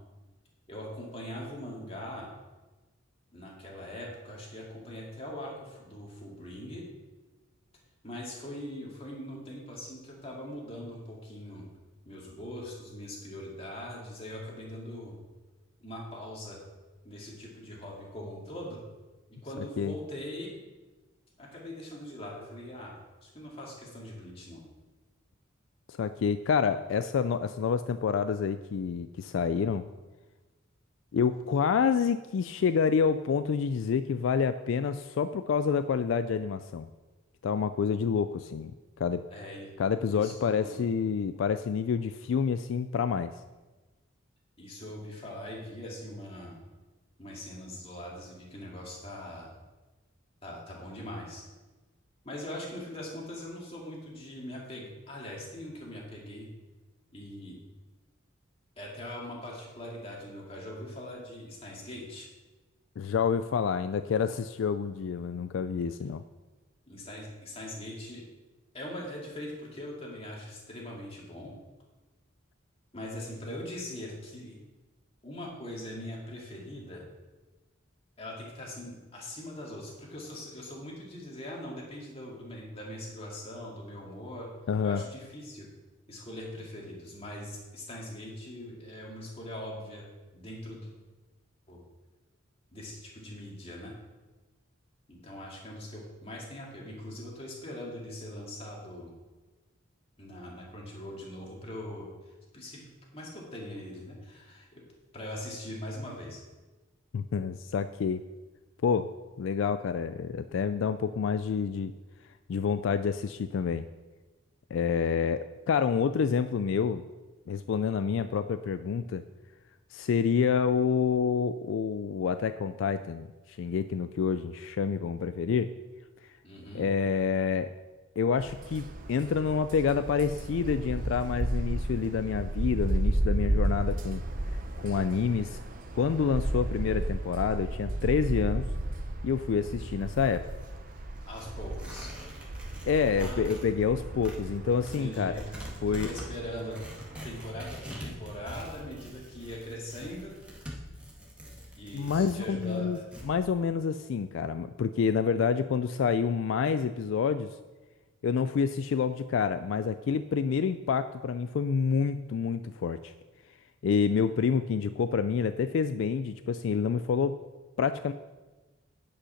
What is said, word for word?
Eu acompanhava o mangá naquela época, acho que acompanhei até o arco do Fullbring, mas foi, foi no tempo assim que eu estava mudando um pouquinho meus gostos, minhas prioridades, aí eu acabei dando uma pausa nesse tipo de hobby como um todo, e Isso quando eu aqui. voltei, acabei deixando de lado. Falei, ah, acho que eu não faço questão de Bleach, não. Saquei. Cara, essa no- essas novas temporadas aí que, que saíram, eu quase que chegaria ao ponto de dizer que vale a pena só por causa da qualidade de animação. Que tá uma coisa de louco, assim. Cada, cada É, episódio isso, parece, parece nível de filme, assim, pra mais. isso eu ouvi falar e vi assim uma, umas cenas isoladas e vi que o negócio tá, tá, tá bom demais. Mas eu acho que no fim das contas eu não sou muito de me apegar. Aliás, tem um que eu me apeguei e é até uma particularidade no meu caso. Já ouviu falar de Steins Gate? Já ouvi falar, ainda quero assistir algum dia, mas nunca vi esse, não. Em Steins, Steins Gate é, uma, é diferente porque eu também acho extremamente bom. Mas assim, para eu dizer que uma coisa é minha preferida, ela tem que estar assim, acima das outras. Porque eu sou, eu sou muito de dizer, ah, não, depende do, do meu- da minha situação, do meu humor. Eu acho Aham. difícil escolher preferidos, mas Steins Gate é uma escolha óbvia dentro do- desse tipo de mídia, né? Então acho que é um dos que eu mais tenho apego. Inclusive eu estou esperando ele ser lançado na, na Crunchyroll de novo para eu. se- Por mais que eu tenha ele, né? Para eu assistir mais uma vez. Saquei. Pô, legal, cara. É, até me dá um pouco mais de, de, de vontade de assistir também. É, cara, um outro exemplo meu, respondendo a minha própria pergunta, seria o, o Attack on Titan, Shingeki no Kyojin, chame como preferir. Uhum. É, eu acho que entra numa pegada parecida de entrar mais no início ali da minha vida, no início da minha jornada com, com animes. Quando lançou a primeira temporada, eu tinha treze anos e eu fui assistir nessa época. Aos poucos. É, eu pe- eu peguei aos poucos. Então, assim, Entendi. cara, Foi foi. esperando temporada por temporada, à medida que ia crescendo, e isso te Mais ou menos, ajuda. mais ou menos assim, cara. Porque, na verdade, quando saiu mais episódios, eu não fui assistir logo de cara. Mas aquele primeiro impacto pra mim foi muito, muito forte. E meu primo que indicou pra mim, ele até fez bem de, tipo assim, ele não me falou praticamente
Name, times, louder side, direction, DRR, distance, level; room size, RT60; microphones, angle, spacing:
voice 1, 0.7-2.3 3.3-6.9 8.0-11.7 12.0-15.1 15.8-16.6 17.0-18.8 19.3-20.5 21.4-22.9 23.2-24.6 39.3-39.8 40.1-40.8 44.6-46.6 47.2-49.5 50.4-51.4 52.2-56.5 57.1-57.6 58.8-62.3 66.9-68.2 68.7-71.5 72.9-74.6 75.2-77.0 78.2-84.5 84.8-85.7 86.1-90.1 90.3-90.9 91.7-91.8 92.7-94.0 95.1-99.1 100.2-104.8 105.1-106.4 126.4-126.9 141.3-142.1 143.1-143.5 143.8-144.0 145.0-145.6 145.9-150.3 151.8-153.1, left 1 dB, 30° left, -2 dB, 2.2 m, -41 dB
voice 2, 25.9-29.9 31.1-36.9 37.4-38.7 39.0-39.2 39.8-43.3 63.0-66.2 84.7-85.0 107.1-108.2 108.8-111.9 112.5-113.9 114.7-117.0 117.5-119.2 119.9-125.7 126.7-127.7 128.2-134.2 134.8-135.6 135.9-138.7 139.2-140.5 142.9-145.4 145.8-146.1 151.9-153.0 153.2-157.6 158.2-163.1 163.8-167.4 167.8-168.1, left 6 dB, 70° left, 11 dB, 0.3 m, -28 dB
sound 1, 128.4-147.5, right 1 dB, 45° right, 0.7 m, -33 dB
Tearing, 140.0-143.7 144.0-153.3, equal, 5° right, 1.7 m, -45 dB
10.0 x 5.5 x 5.7 m, 1.2 s
head